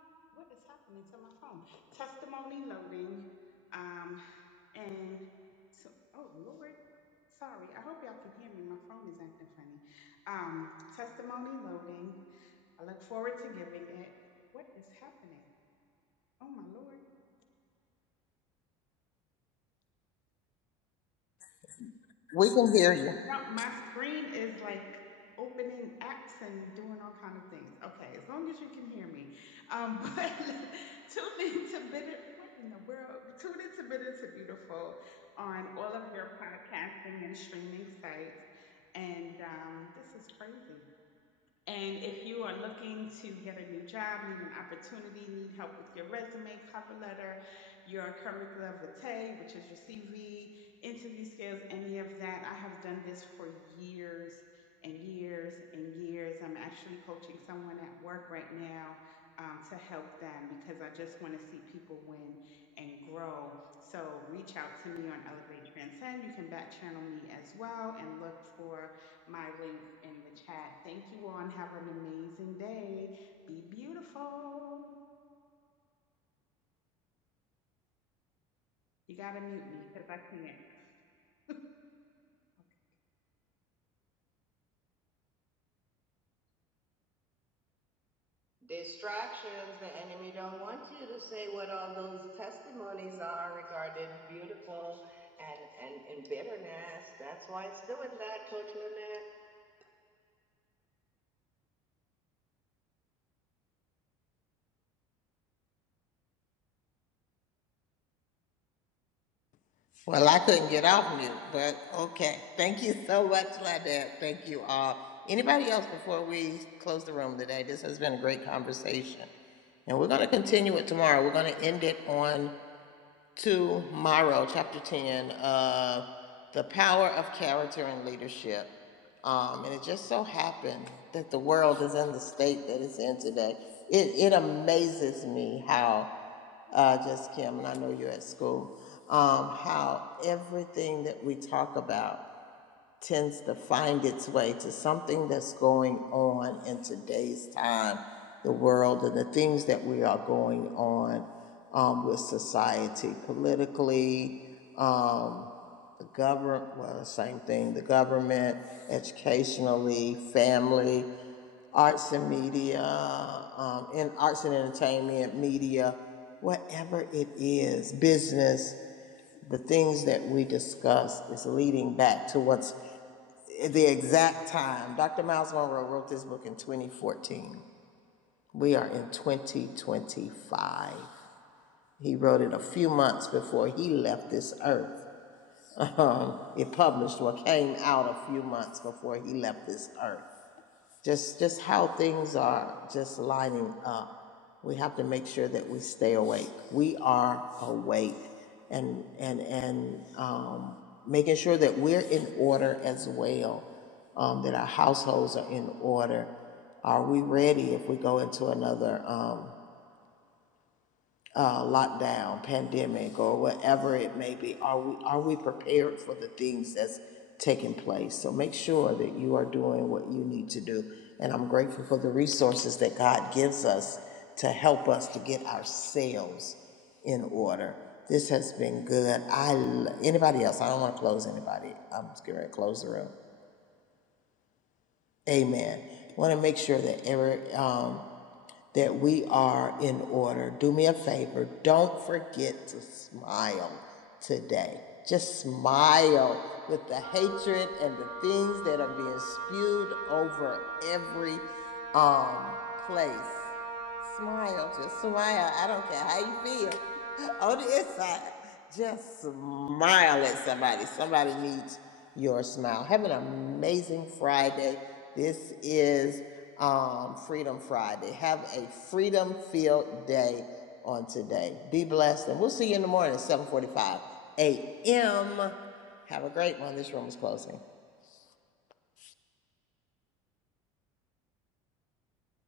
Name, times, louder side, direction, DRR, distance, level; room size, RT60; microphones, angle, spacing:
voice 1, 0.3-3.3 3.7-5.3 5.7-6.8 7.4-14.1 14.5-15.4 16.4-17.1 23.1-25.0 25.4-40.9 41.7-75.0 79.1-80.9 81.5-81.6, left 8 dB, 80° left, 7 dB, 1.2 m, -44 dB
voice 2, 22.3-23.1 110.1-114.9 115.3-119.3 119.9-122.5 123.4-126.0 126.5-128.6 129.2-133.5 133.9-136.1 136.7-142.2 143.0-148.0 148.4-151.2 151.7-154.3 154.8-155.5 156.0-158.5 158.9-161.0 161.7-165.9 166.4-168.7 169.5-172.7 173.5-177.6 178.5-181.1 182.0-184.9 185.7-190.2 191.0-194.1 194.6-198.1 198.7-200.8 201.1-203.6 204.1-206.3 206.8-209.5 211.3-216.9 217.4-220.8 221.2-224.0 224.4-226.5 227.0-227.7 228.1-233.1 235.3-235.8 236.2-238.0 238.7-243.8 244.2-244.8 245.0-246.4 246.7-251.4 251.9-252.5 252.9-253.2 254.2-256.8 257.2-261.8 262.2-264.8 265.2-266.2 266.6-270.4 270.8-274.0 274.4-274.6 274.8-275.5 276.1-277.6, left 11 dB, 50° left, 13 dB, 0.7 m, -29 dB
voice 3, 88.6-99.3, right 2 dB, 10° right, 3 dB, 2.0 m, -43 dB
Wind instrument woodwind instrument, 247.0-257.5, right 3 dB, 75° right, 3.5 m, -38 dB
22.5 x 10.5 x 5.8 m, 2.5 s
hypercardioid pair, 75°, 17 cm